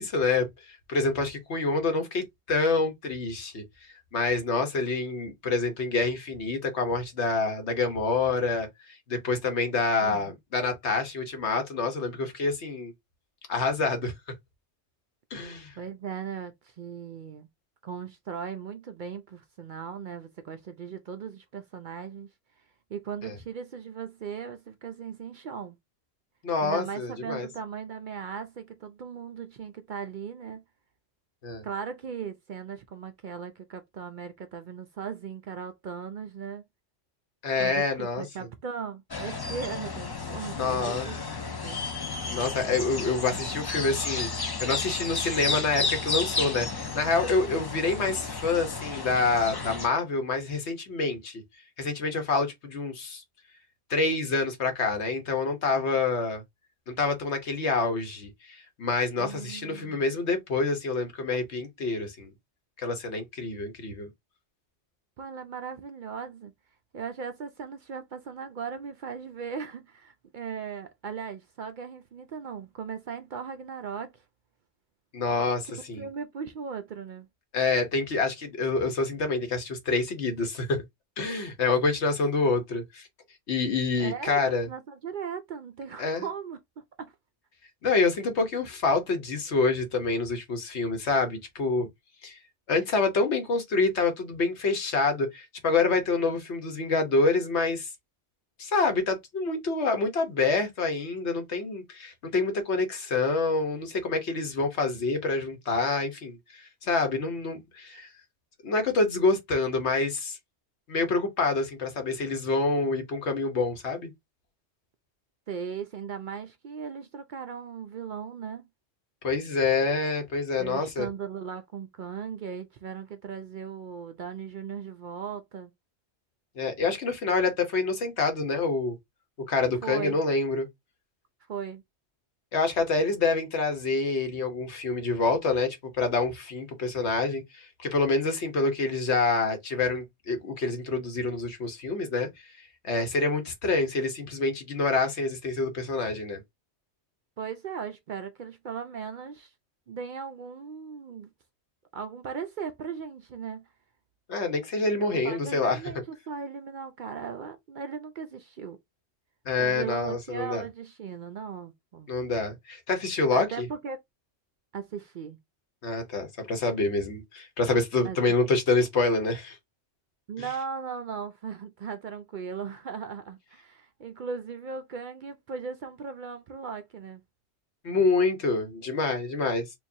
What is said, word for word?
Isso, né. Por exemplo, acho que com Yondu eu não fiquei tão triste, mas nossa, ali em por exemplo, em Guerra Infinita, com a morte da da Gamora, depois também da da Natasha em Ultimato, nossa, eu lembro que eu fiquei, assim, arrasado. Pois é, né, te constrói muito bem, por sinal, né, você gosta ali de todos os personagens, e quando É. tira isso de você, você fica, assim, sem chão. Ainda mais Nossa, sabendo do demais. tamanho da ameaça e que todo mundo tinha que estar ali, né. É. Claro que cenas como aquela que o Capitão América estava indo sozinho encarar o Thanos, né, você É, fica: nossa. "Capitão, esquerda, por favor". Nossa. Nossa, eh, eu eu assisti o filme, assim, eu não assisti no cinema na época que lançou, né. Na real, eu eu virei mais fã, assim, da da Marvel mais recentemente. Recentemente eu falo, tipo, de uns três anos pra cá, né, então eu não estava não estava tão naquele auge. Mas, nossa, assistindo o filme Hum. mesmo depois, assim, eu lembro que eu me arrepiei inteiro, assim. Aquela cena é incrível, incrível. Pô, ela é maravilhosa. Eu acho que essa cena, se estiver passando agora, me faz ver. É, aliás, só Guerra Infinita não. Começar em Thor Ragnarok, que Nossa, um sim. filme puxa o outro, né? É, tem que acho que eu eu sou assim também, tem que assistir os três seguidos. É uma continuação do outro. E e, É, cara continuação direta, não tem É. como. Não, e eu sinto um pouquinho falta disso hoje também nos últimos filmes, sabe. Tipo, antes estava tão bem construído, estava tudo bem fechado. Tipo, agora vai ter o novo filme dos Vingadores, mas, sabe, tá tudo muito a muito aberto ainda, não tem não tem muita conexão, não sei como é que eles vão fazer pra juntar, enfim, sabe. Não não não é que eu tô desgostando, mas meio preocupado, assim, pra saber se eles vão ir pra um caminho bom, sabe. Sei, sei, ainda mais que eles trocaram o vilão, né. Pois é, pois é, Teve o nossa. escândalo lá com o Kang, aí tiveram que trazer o Downey Júnior de volta. É, eu acho que no final ele até foi inocentado, né, o o cara do Kang, eu Foi. não lembro. Foi. Eu acho que até eles devem trazer ele em algum filme de volta, né, tipo, pra dar um fim para o personagem, porque pelo menos, assim, pelo que eles já tiveram o que eles introduziram nos últimos filmes, né, eh, seria muito estranho se eles simplesmente ignorassem a existência do personagem, né. Pois é, eu espero que eles pelo menos deem algum algum parecer pra gente, né. É, nem que seja ele Não morrendo, pode sei lá. simplesmente só eliminar o cara, ah, ele nunca existiu. O É, vilão aqui nossa, não é o dá. destino, não, pô. Não dá. Você assistiu Até Loki? porque assisti. Ah, tá, só pra saber mesmo, pra saber se eu também não tô te Assisti. dando spoiler, né. Não, não, não, tá tranquilo. Inclusive o Kang podia ser um problema para o Loki, né. Muito, demais, demais.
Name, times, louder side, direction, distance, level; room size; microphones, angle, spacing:
voice 1, 0.0-3.6 4.1-8.7 9.1-12.9 13.5-14.1 15.3-15.7 23.2-23.3 26.4-27.5 31.4-31.7 37.4-38.2 40.6-41.1 42.3-51.4 51.8-53.2 53.9-56.4 56.9-62.3 62.8-64.1 75.1-76.1 77.5-80.8 81.2-83.1 83.5-84.7 86.0-86.2 87.8-91.9 92.2-92.4 92.7-97.9 98.6-108.1 108.6-110.4 110.9-114.1 119.2-121.1 126.6-128.9 129.5-130.7 132.5-142.3 142.8-146.4 154.3-155.8 159.4-160.6 162.1-163.7 165.8-169.6 177.8-179.6, left 3 dB, 75° left, 1.3 m, -27 dB
voice 2, 10.0-10.3 15.8-17.5 17.8-22.3 22.9-25.8 26.6-30.6 31.6-36.6 37.6-41.3 41.6-41.9 59.2-60.1 65.2-66.5 66.9-74.2 76.0-77.3 84.0-86.6 87.0-87.1 115.5-118.7 120.6-125.7 129.8-130.2 131.5-131.8 147.4-149.5 149.9-151.3 151.9-153.6 155.0-158.8 159.6-162.2 163.3-164.0 164.7-165.4 168.0-168.2 170.3-177.2, right 6 dB, 60° right, 0.6 m, -38 dB
sound 1, 39.1-49.9, left 4 dB, 30° left, 0.4 m, -32 dB
4.6 x 2.5 x 2.7 m
omnidirectional pair, 1.1 m